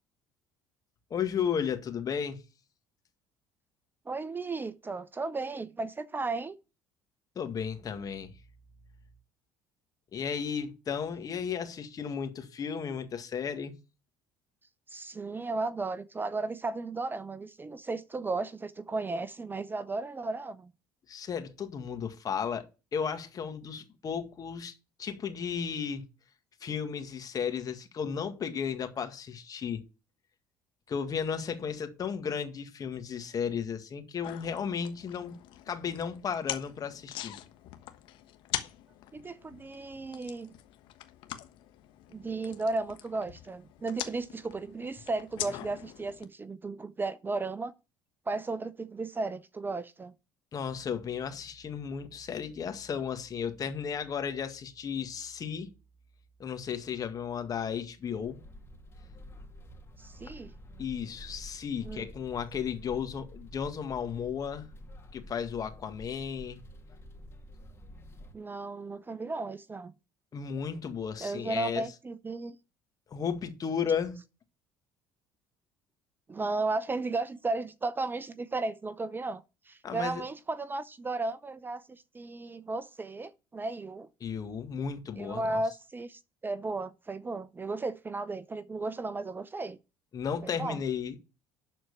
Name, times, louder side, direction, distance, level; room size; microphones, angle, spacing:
voice 1, 1.1-2.4 7.4-8.3 10.1-13.8 21.1-24.7 25.0-26.0 26.6-29.9 30.9-35.4 35.7-37.4 50.5-55.7 56.4-58.4 60.8-64.7 65.1-66.6 70.3-71.8 73.1-74.2 79.8-80.2 84.2-85.6 90.1-91.2, left 7 dB, 40° left, 1.9 m, -34 dB
voice 2, 4.1-6.6 14.9-20.7 39.1-40.5 42.1-47.7 48.3-50.1 60.0-60.5 61.8-62.1 68.3-69.9 71.2-72.6 76.3-84.1 85.2-89.8 90.4-90.8, right 3 dB, 20° right, 0.7 m, -35 dB
Eating With Open Mouth, 34.2-46.3, left 13 dB, 65° left, 1.2 m, -43 dB
sound 1, 58.1-68.3, equal, 25° left, 2.5 m, -49 dB
11.5 x 4.4 x 7.2 m
hypercardioid pair, 65°, 9 cm